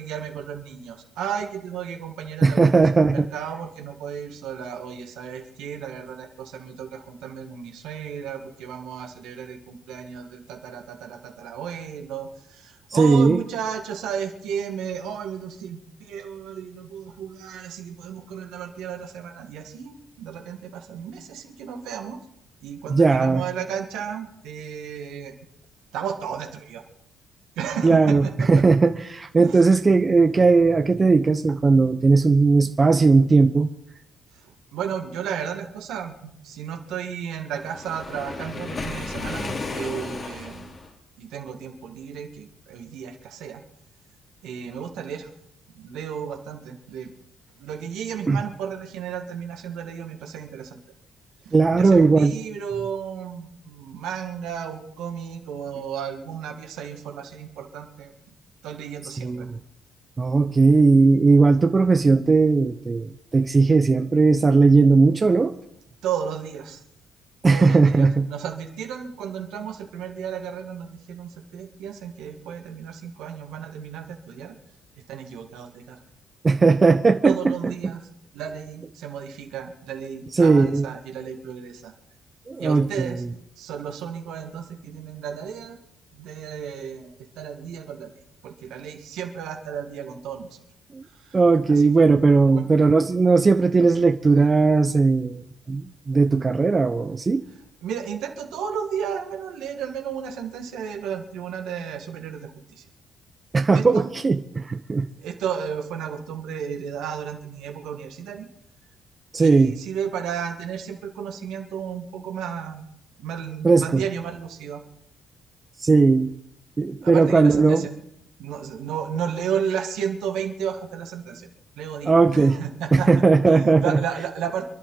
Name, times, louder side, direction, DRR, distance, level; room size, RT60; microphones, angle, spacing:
voice 1, 0.0-22.2 22.6-25.3 25.9-26.8 27.6-28.6 29.4-29.7 34.4-40.7 41.2-43.6 44.4-45.3 45.7-47.1 47.6-50.8 51.5-58.1 58.6-59.5 66.0-66.8 67.5-74.6 75.1-76.0 77.2-78.1 78.3-81.9 82.6-83.2 83.6-85.8 86.1-88.1 88.4-90.5 91.1-91.4 91.7-92.0 92.5-92.7 97.8-102.9 103.7-104.1 105.2-108.5 109.4-112.9 113.2-114.8 117.0-118.0 118.4-121.5 121.8-124.6, right 8 dB, 75° right, 4 dB, 2.1 m, -33 dB
voice 2, 2.4-3.3 12.9-13.4 22.9-23.4 27.8-33.7 48.3-48.4 51.5-52.4 59.0-59.6 60.2-65.5 67.4-68.3 76.4-77.3 77.6-77.7 80.3-80.9 82.5-83.3 90.9-91.0 91.3-95.4 95.7-97.4 103.5-105.1 109.3-109.7 113.6-114.0 115.8-116.3 116.8-117.9 122.0-122.6 122.9-124.0, right 4 dB, 35° right, 9 dB, 0.8 m, -18 dB
Waves surf, 37.6-40.9, left 3 dB, 45° left, 3.1 m, -33 dB
27.5 x 11.5 x 4.0 m, 0.76 s
hypercardioid pair, 50°, 0 cm